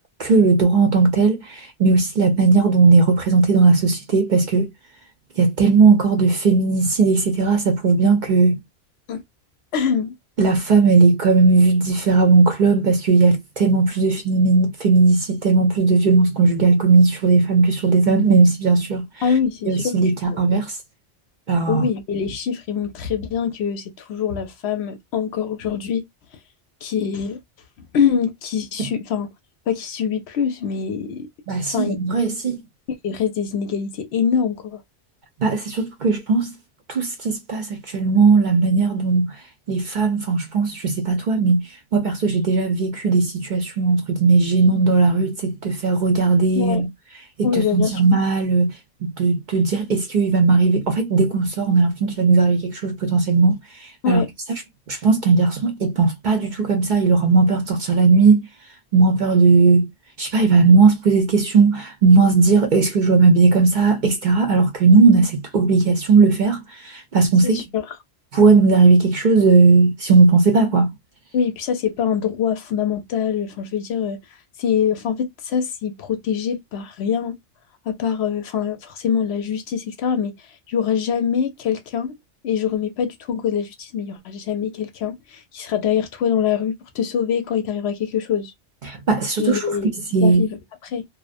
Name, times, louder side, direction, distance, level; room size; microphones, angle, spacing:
voice 1, 0.2-4.7 5.4-8.6 10.4-19.1 19.7-20.8 21.5-21.9 28.8-28.9 31.5-32.6 35.4-36.5 36.9-39.3 39.7-46.9 47.4-48.7 49.0-54.2 54.9-58.5 58.9-59.9 60.2-67.7 68.3-70.9 88.9-89.6 90.1-90.4, right 4 dB, 50° right, 0.6 m, -17 dB
voice 2, 9.7-10.1 19.2-20.0 20.3-20.4 21.7-26.1 26.8-27.4 27.9-29.3 29.7-31.3 31.7-32.0 33.0-34.8 46.6-46.8 47.4-48.0 54.0-54.3 67.4-67.8 71.3-74.2 74.6-77.4 77.9-80.3 80.7-82.2 82.4-88.5 89.4-89.9 90.2-90.6 90.9-91.0, left 7 dB, 70° left, 0.8 m, -24 dB
2.5 x 2.1 x 2.4 m
omnidirectional pair, 1.2 m